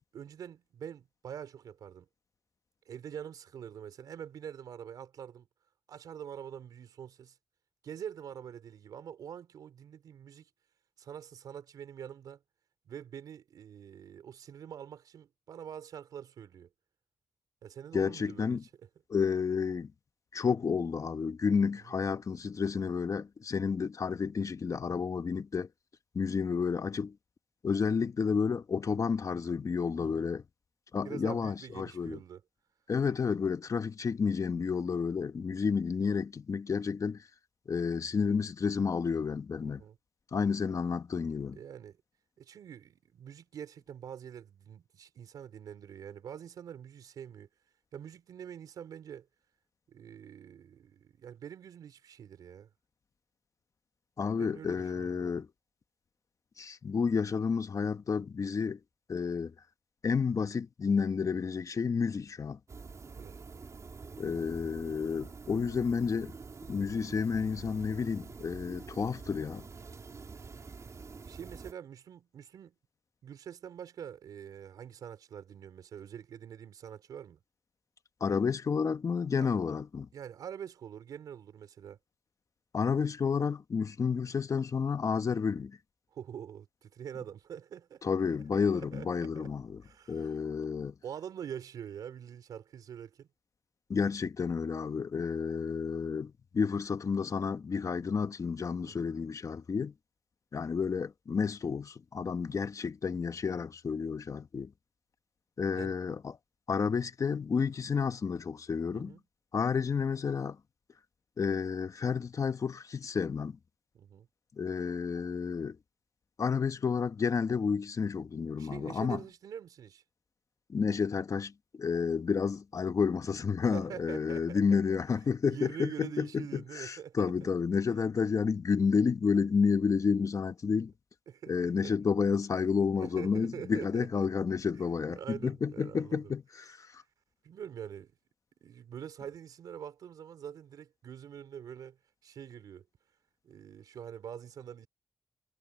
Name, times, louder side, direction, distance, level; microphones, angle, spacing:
voice 1, 0.1-2.1 2.9-5.5 5.9-7.4 7.8-10.5 11.0-12.4 12.9-16.7 17.6-18.7 21.7-22.0 30.0-30.3 31.0-32.4 39.6-40.0 41.5-42.0 42.4-47.5 47.9-49.3 49.9-52.7 54.4-55.4 63.1-63.4 70.1-70.3 70.6-70.7 71.2-72.7 73.2-77.4 79.4-79.5 80.1-82.0 86.1-88.1 88.5-89.5 89.8-90.4 91.0-93.3 98.8-99.1 105.7-105.9 108.9-109.2 113.9-114.3 118.6-120.0 123.7-124.8 125.4-127.5 131.3-132.0 133.0-134.3 135.1-136.3 137.4-138.1 138.6-142.0 142.2-142.8 143.4-144.9, right 9 dB, 90° right, 4.3 m, -45 dB
voice 2, 17.9-18.6 19.1-19.9 20.3-25.7 26.1-27.1 27.6-30.4 30.9-32.2 32.9-37.2 37.7-39.8 40.3-41.6 54.2-55.5 56.6-58.8 59.1-59.5 60.0-62.6 64.2-66.3 66.7-69.6 78.2-80.1 82.7-85.8 88.0-89.8 90.1-90.9 93.9-99.9 100.5-104.7 105.6-106.3 106.7-109.1 109.5-110.6 111.4-113.6 114.6-115.8 116.4-119.2 120.7-130.9 131.5-137.0, left 5 dB, 60° left, 1.2 m, -31 dB
sound 1, 62.7-71.7, right 4 dB, 55° right, 3.5 m, -47 dB
cardioid pair, 50°, 6 cm